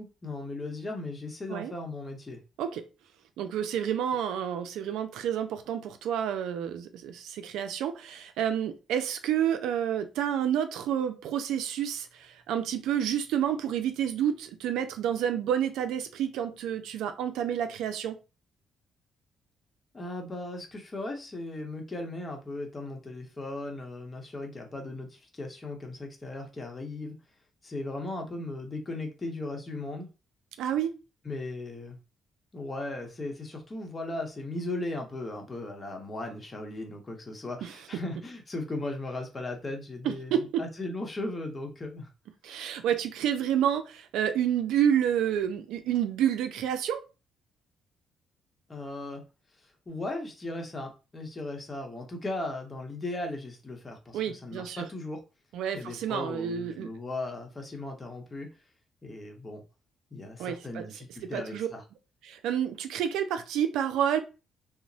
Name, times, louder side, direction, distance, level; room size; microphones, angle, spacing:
voice 1, 0.0-2.4 19.9-27.2 27.6-30.1 31.2-32.0 32.5-42.1 48.7-49.2 49.9-55.2 55.7-58.5 59.0-59.6 60.1-61.8, left 2 dB, 25° left, 0.8 m, -37 dB
voice 2, 3.4-18.2 30.6-30.9 40.1-40.6 42.4-47.0 54.1-54.8 55.5-56.9 60.4-60.9 61.2-61.7 62.2-64.2, right 9 dB, 90° right, 0.3 m, -29 dB
2.9 x 2.0 x 2.6 m
cardioid pair, 90°, 0 cm